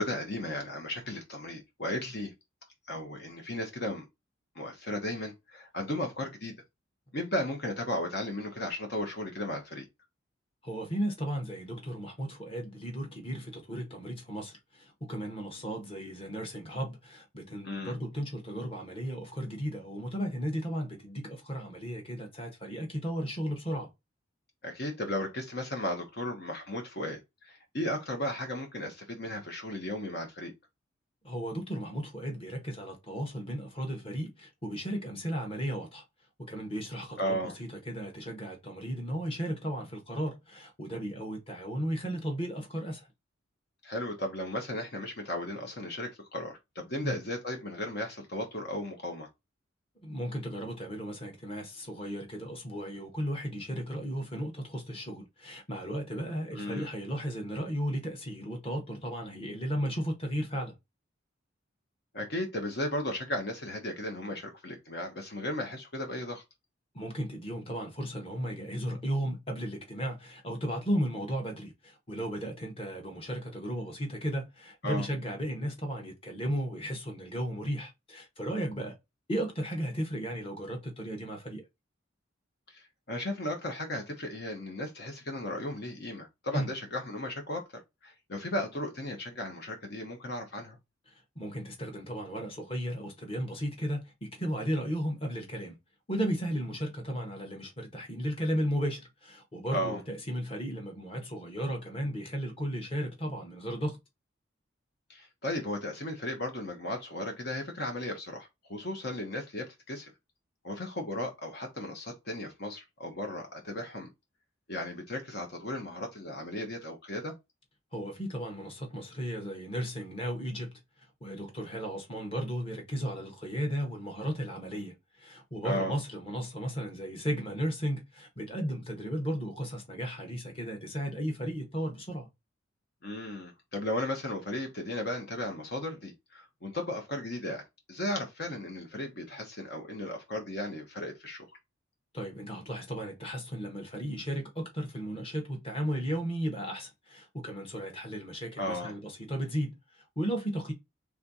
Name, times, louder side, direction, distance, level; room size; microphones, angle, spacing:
voice 1, 0.0-2.3 2.9-4.0 4.5-6.5 7.1-9.8 17.6-17.9 24.6-30.5 37.2-37.5 43.8-49.3 56.5-56.9 62.1-66.4 74.8-75.1 82.7-87.7 88.0-90.8 99.7-100.0 105.1-110.1 110.6-114.1 114.7-117.3 125.6-126.0 133.0-141.5 148.6-148.9, left 1 dB, 55° left, 1.1 m, -35 dB
voice 2, 10.6-23.9 31.2-36.0 36.4-43.1 47.0-47.2 50.0-60.7 66.9-79.0 79.3-81.6 86.5-86.7 91.3-95.7 96.1-104.0 117.9-120.7 121.2-132.3 142.1-150.7, equal, 30° left, 1.3 m, -35 dB
3.6 x 3.2 x 4.1 m
head